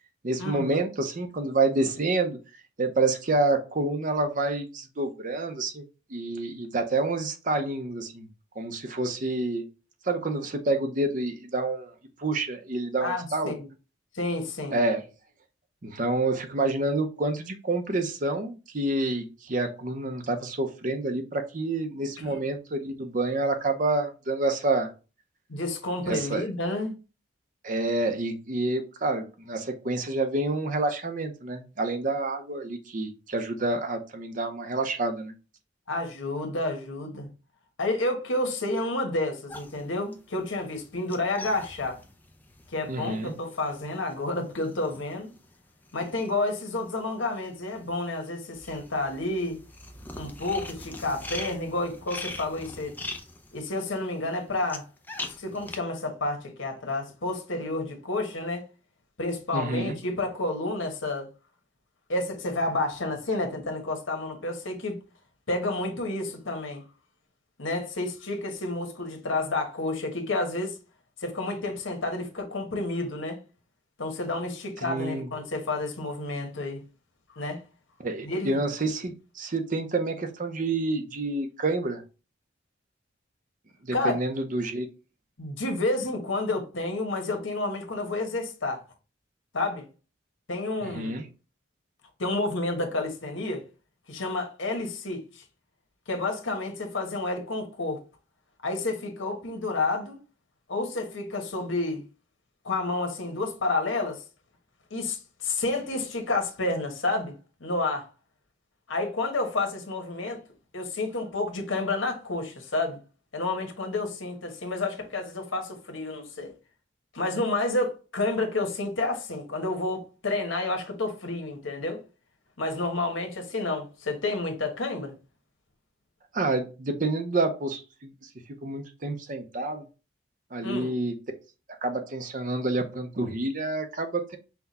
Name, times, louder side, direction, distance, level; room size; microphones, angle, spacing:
voice 1, 0.2-2.4 2.8-5.8 6.1-8.3 8.6-9.6 10.0-11.9 12.2-13.6 14.7-15.0 15.8-24.9 26.0-26.4 27.6-35.3 42.9-43.4 59.5-60.0 74.8-75.3 78.0-82.0 83.8-84.9 90.8-91.3 126.3-129.8 130.5-131.2 131.7-134.4, right 2 dB, 40° right, 0.6 m, -28 dB
voice 2, 13.0-13.7 14.1-14.8 22.2-22.4 25.5-26.9 35.9-37.3 37.8-42.0 42.7-45.3 45.9-49.6 50.1-52.9 53.5-54.8 55.4-58.6 59.2-61.3 62.1-65.0 65.5-66.8 67.6-70.8 71.2-73.4 74.0-76.8 77.3-77.6 78.2-78.6 83.9-84.1 85.4-88.8 89.5-89.8 90.5-91.2 92.2-93.6 94.1-95.4 96.1-98.0 98.6-100.2 100.7-102.0 102.6-104.2 104.9-107.3 107.6-108.1 108.9-110.4 110.7-113.0 113.3-116.5 117.1-122.0 122.6-125.1 130.6-130.9, left 2 dB, 85° left, 1.2 m, -30 dB
sound 1, 39.5-47.0 47.3-55.8, left 2 dB, 10° left, 0.5 m, -42 dB
5.8 x 2.3 x 4.1 m
head